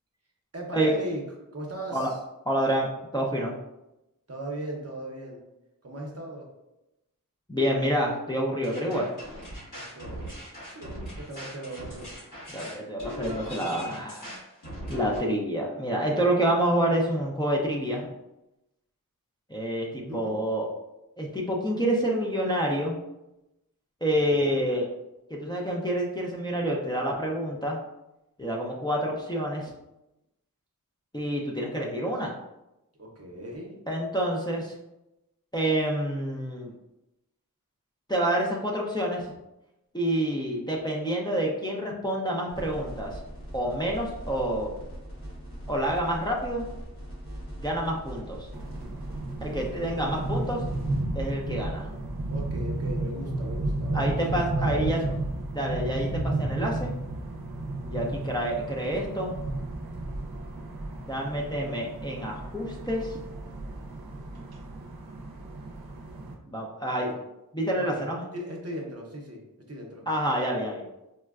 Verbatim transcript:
Épale, Hey, Eric, ¿cómo hola, estás? hola Adrián, todo fino. Todo bien, todo bien. ¿Cómo has estado? Bien, mira, estoy aburrido, ¿quieres jugar? Eh, sí, esta noche lo aguanto. Dale, que te voy a pasar entonces la, la trivia. Mira, esto lo que vamos a jugar es un juego de trivia. eh, No, tipo, es tipo, ¿quién quiere ser millonario? ok. Eh, que tú sabes que quién quiere, quiere ser millonario, te da la pregunta, te da como cuatro opciones y tú tienes que elegir una. Ok. Entonces, em, te va a dar esas cuatro opciones y dependiendo de quién responda más preguntas o menos o, o la haga más rápido, gana más puntos. El que tenga más puntos es el que gana. Ok, ok, me gusta, me gusta. Ahí te pa- ahí ya, dale, y ahí te pasé el enlace. Y aquí creé, creé esto. Ya méteme en ajustes. Va- ahí. ¿Viste el Ok, enlace, no? estoy, estoy dentro, sí, sí, estoy dentro. Ajá, ya vi, ya vi.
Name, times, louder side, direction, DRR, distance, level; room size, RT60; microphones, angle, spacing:
voice 1, 0.5-1.2 1.5-2.2 4.3-5.4 5.8-6.5 9.7-10.3 10.7-12.2 20.0-20.3 24.2-24.6 33.0-33.8 49.5-50.1 52.3-55.2 67.0-67.2 67.8-69.4 69.7-70.0, right 1 dB, 45° right, 0 dB, 0.7 m, -38 dB
voice 2, 2.5-3.5 7.5-9.1 12.5-14.3 14.9-18.1 19.5-20.7 21.2-22.9 24.0-24.9 25.3-27.8 28.4-29.7 31.1-32.3 33.9-34.7 35.5-36.7 38.1-39.3 39.9-43.2 43.5-44.7 45.7-46.7 47.6-48.5 49.4-50.6 51.1-51.9 53.9-55.0 55.5-56.9 57.8-59.3 61.1-63.2 66.5-67.1 67.5-68.2 70.1-70.8, right 1 dB, 10° left, -3 dB, 0.5 m, -28 dB
sound 1, 8.6-15.2, equal, 60° left, 1.3 m, -40 dB
sound 2, 42.5-51.0, equal, 85° left, 1.2 m, -41 dB
sound 3, 48.5-66.3, right 2 dB, 85° right, 0.6 m, -33 dB
4.2 x 2.1 x 2.3 m, 0.93 s
wide cardioid pair, 45°, 36 cm